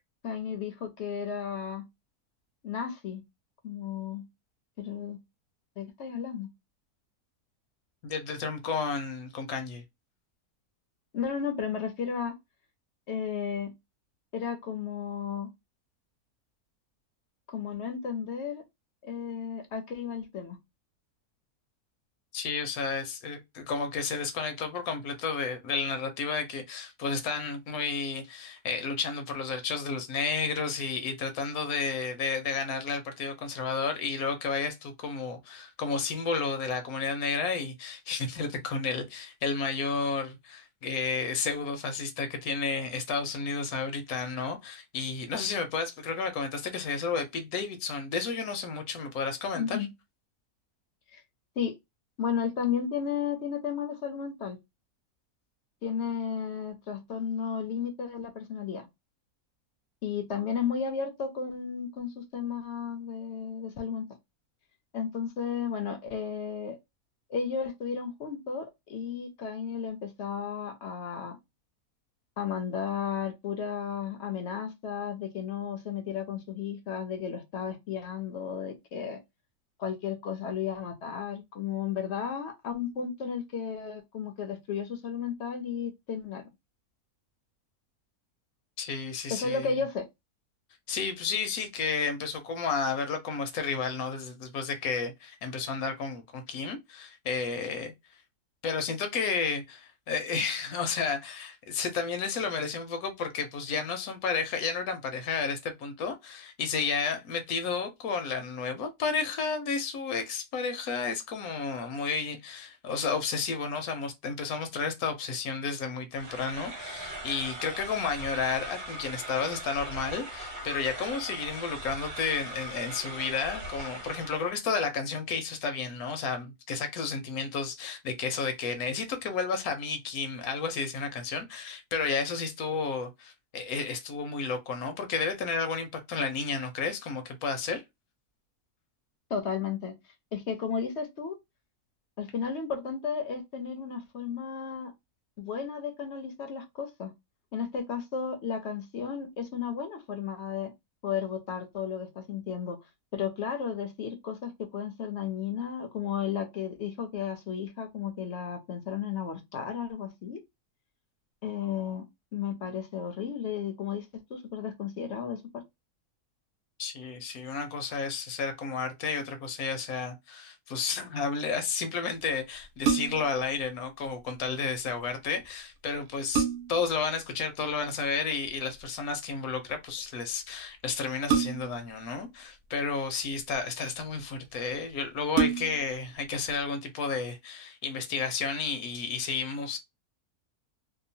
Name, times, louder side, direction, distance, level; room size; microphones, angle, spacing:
voice 1, 0.2-1.9 2.6-3.2 3.6-4.2 4.8-5.2 5.8-6.5 11.1-12.4 13.1-13.7 14.3-15.5 17.5-18.6 19.0-20.6 49.5-49.9 51.1-51.2 51.6-51.7 52.2-54.6 55.8-58.9 60.0-64.1 64.9-66.8 67.3-71.4 72.4-79.2 79.8-86.4 89.3-90.1 139.3-139.9 140.3-141.4 142.2-144.9 145.4-147.1 147.5-150.7 151.0-152.8 153.1-160.4 161.4-162.0 162.3-165.6, left 7 dB, 60° left, 0.7 m, -33 dB
voice 2, 8.0-9.8 22.3-49.8 88.8-89.7 90.9-97.9 98.6-137.8 166.8-189.8, left 5 dB, 80° left, 1.1 m, -32 dB
sound 1, 116.1-124.6, right 1 dB, 35° right, 1.1 m, -40 dB
sound 2, 172.6-173.4 175.4-175.5 176.0-176.9 178.5-178.8 181.3-181.9 182.9-183.6 184.3-184.4 184.7-184.8 185.3-186.0 186.5-186.6, right 6 dB, 90° right, 1.1 m, -28 dB
2.8 x 2.2 x 2.6 m
omnidirectional pair, 1.6 m